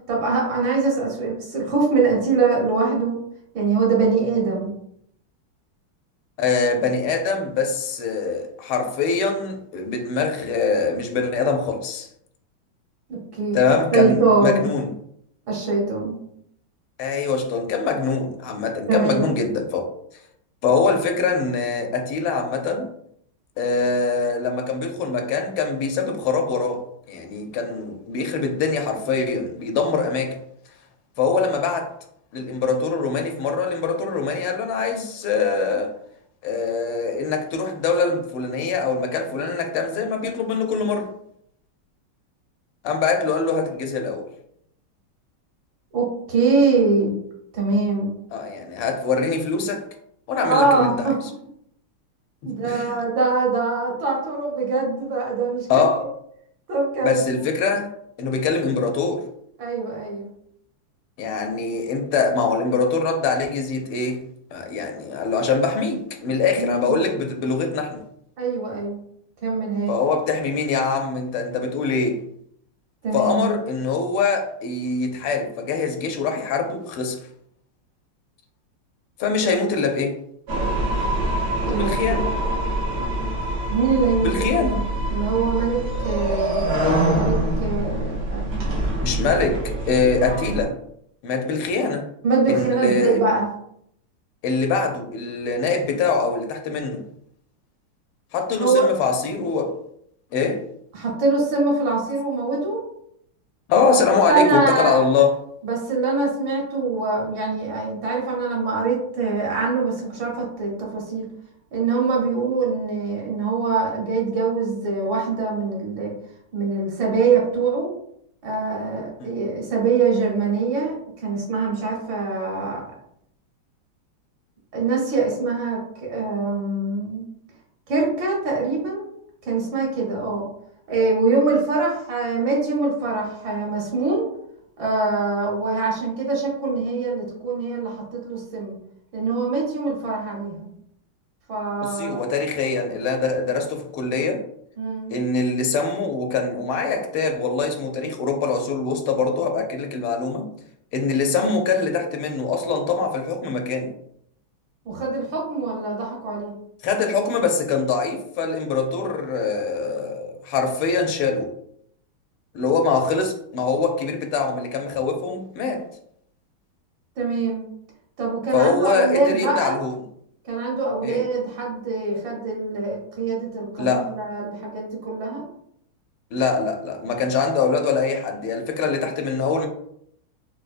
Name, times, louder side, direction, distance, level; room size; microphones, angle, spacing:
voice 1, 0.1-3.2 3.5-4.8 13.1-13.6 13.9-14.7 15.5-16.2 18.9-19.3 45.9-47.2 47.5-48.1 50.5-51.2 52.4-55.9 56.7-57.2 59.6-60.3 66.6-67.0 68.4-69.0 69.4-69.9 73.0-73.5 81.6-82.1 83.7-84.8 85.1-86.6 87.1-88.5 92.2-93.5 98.6-98.9 100.9-102.8 104.3-105.0 105.6-111.3 111.7-116.1 116.5-117.9 118.4-121.0 121.2-122.9 124.7-127.3 127.9-129.1 129.5-130.4 130.9-134.3 134.8-138.8 139.1-140.7 141.5-142.2 144.8-145.1 154.8-156.5 167.2-167.6 168.2-169.8 170.4-175.4, right 4 dB, 65° right, 1.7 m, -23 dB
voice 2, 6.4-12.1 13.5-14.9 17.0-19.9 20.6-22.9 23.6-30.4 31.2-31.9 32.3-35.9 36.4-41.1 42.8-44.3 48.3-49.8 50.3-51.1 52.4-53.0 55.7-56.0 57.0-57.9 58.2-59.2 61.2-64.2 64.5-68.0 69.9-72.2 73.1-77.2 79.2-80.2 81.8-82.3 84.2-84.8 89.0-90.8 91.2-92.1 92.5-93.2 94.4-97.0 98.3-99.8 100.3-100.6 103.7-105.3 119.2-119.3 141.8-144.4 145.1-150.5 150.9-153.9 156.8-161.5 162.5-165.8 168.5-170.0 171.0-171.2 173.8-174.1 176.3-179.7, left 4 dB, 80° left, 1.4 m, -23 dB
sound 1, 80.5-90.6, right 1 dB, 85° right, 0.6 m, -24 dB
4.6 x 2.2 x 2.5 m
omnidirectional pair, 2.4 m